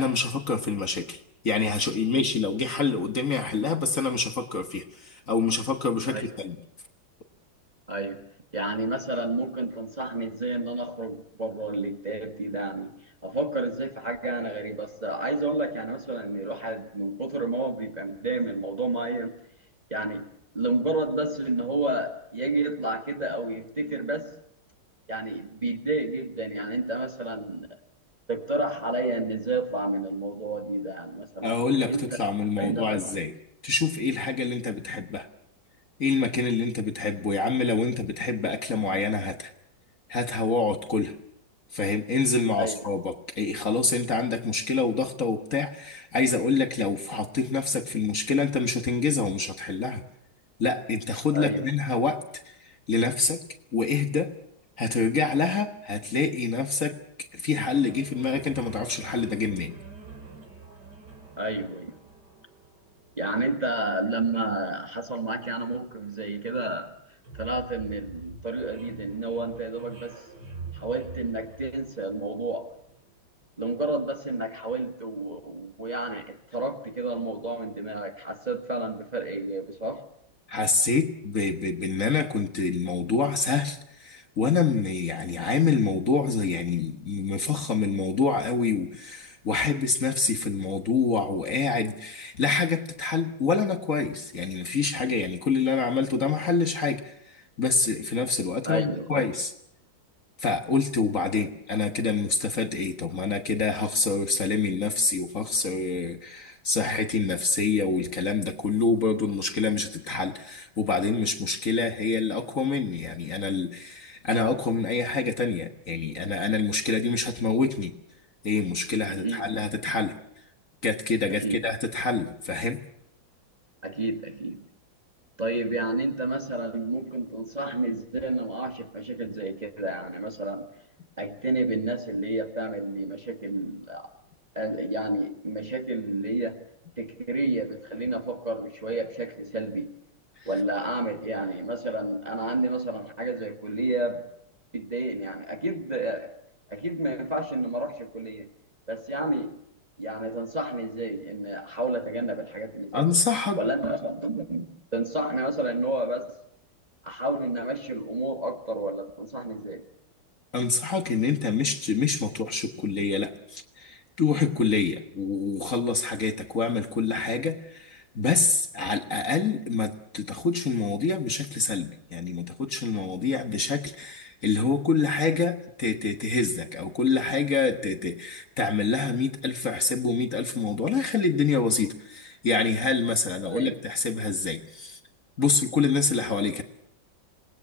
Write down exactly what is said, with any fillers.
انا مش هفكر في المشاكل. يعني هش... ماشي لو جه حل قدامي هحلها، بس انا مش هفكر فيها او مش هفكر بشكل ايوه سلبي. ايوه، يعني مثلا ممكن تنصحني ازاي ان انا اخرج بره الاكتئاب دي ده؟ يعني افكر ازاي في حاجه انا غريبه؟ بس عايز اقول لك يعني مثلا ان الواحد من كتر ما هو بيبقى متضايق من موضوع معين، يعني لمجرد بس ان هو يجي يطلع كده او يفتكر بس، يعني بيتضايق جدا. يعني انت مثلا تقترح عليا ان ازاي اطلع من الموضوع دي ده؟ يعني مثلا اقول لك انت تطلع من انت الموضوع مثلا. ازاي. تشوف ايه الحاجة اللي انت بتحبها، ايه المكان اللي انت بتحبه. يا عم لو انت بتحب اكلة معينة هاتها، هاتها واقعد كلها. فاهم؟ انزل مع ايوه اصحابك. ايه خلاص انت عندك مشكلة وضغطة وبتاع، عايز اقول لك لو حطيت نفسك في المشكلة انت مش هتنجزها ومش هتحلها. لا، انت خد لك ايوه منها وقت لنفسك واهدى. هترجع لها هتلاقي نفسك في حل جه في دماغك انت ما تعرفش الحل ده جه منين. ايوه ايوه. يعني انت لما حصل معاك يعني موقف زي كده، طلعت من الطريقه دي ان هو انت يا دوبك بس حاولت انك تنسى الموضوع، لمجرد بس انك حاولت و... ويعني تركت كده الموضوع من دماغك، حسيت فعلا بفرق ايجابي صح؟ حسيت ب... ب... بان انا كنت الموضوع سهل، وانا من يعني عامل موضوع زي يعني مفخم الموضوع قوي و... وحابس نفسي في الموضوع وقاعد. لا حاجة بتتحل ولا انا كويس، يعني مفيش حاجة. يعني كل اللي انا عملته ده ما حلش حاجة، بس في نفس الوقت انا مش ايوه كويس. فقلت وبعدين انا كده المستفاد ايه؟ طب ما انا كده هخسر سلامي النفسي وهخسر صحتي النفسية والكلام ده كله، وبرضه المشكلة مش هتتحل. وبعدين مش مشكلة هي اللي اقوى مني، يعني انا ال... انا اقوى من اي حاجة تانية. يعني انا انا المشكلة دي مش هتموتني. ايه المشكلة؟ هتتحل اكيد هتتحل. جت كده جت كده اكيد هتتحل. فاهم؟ اكيد اكيد. طيب يعني انت مثلا ممكن تنصحني ازاي ان ما اقعش في مشاكل زي كده؟ يعني مثلا اجتنب الناس اللي هي بتعمل لي مشاكل، يعني مشاكل اللي هي فكرية بتخليني افكر شوية بشكل سلبي، ولا اعمل إيه؟ يعني مثلا انا عندي مثلا حاجة زي الكلية بتضايقني، يعني اكيد اكيد ما ينفعش ان ما اروحش الكلية، بس يعني يعني تنصحني ازاي ان احاول اتجنب الحاجات اللي زي كده؟ انصحك. ولا انت مثلا تنصحني مثلا ان هو بس احاول ان امشي الامور اكتر، ولا تنصحني ازاي؟ انصحك ان انت مش مش ما تروحش الكلية، لا، تروح الكلية وخلص حاجاتك واعمل كل حاجة. بس على الأقل ما تاخدش المواضيع بشكل سلبي، يعني ما تاخدش المواضيع بشكل اللي هو كل حاجة ت- ت- تهزك، أو كل حاجة ت- ت- تعمل لها مية ألف حساب ومية ألف موضوع. لا، خلي الدنيا بسيطة. يعني هل مثلا أقول لك ايوه تحسبها إزاي؟ بص لكل الناس اللي حواليك.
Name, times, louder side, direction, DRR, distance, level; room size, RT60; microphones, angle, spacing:
voice 1, 0.0-6.6 31.4-33.3 33.6-35.3 36.0-39.5 40.1-41.1 41.7-50.0 50.6-53.4 53.7-54.3 54.8-57.0 57.3-59.8 80.5-99.5 100.4-117.9 118.4-120.2 120.8-122.8 140.4-140.5 152.9-153.6 160.5-185.0 185.4-186.6, left 4 dB, 45° left, 6 dB, 1.7 m, -26 dB
voice 2, 7.9-8.2 8.5-12.9 13.2-19.4 19.9-20.3 20.5-24.3 25.1-27.8 28.3-32.2 32.6-33.3 42.5-42.8 51.3-51.6 61.4-62.0 63.2-66.9 67.3-70.2 70.7-72.7 73.6-80.0 98.6-99.3 101.3-101.5 119.1-119.5 121.4-121.6 123.8-124.6 125.4-130.7 131.2-134.1 134.5-136.6 137.0-139.9 140.4-144.3 144.7-146.3 146.7-148.5 148.9-149.6 150.0-153.1 153.6-156.4 157.0-159.9 183.4-183.8, right 2 dB, 25° right, 4 dB, 1.5 m, -30 dB
sound 1, 57.7-73.1, right 4 dB, 55° right, 3.6 m, -46 dB
27.0 x 20.0 x 7.2 m, 0.74 s
omnidirectional pair, 2.1 m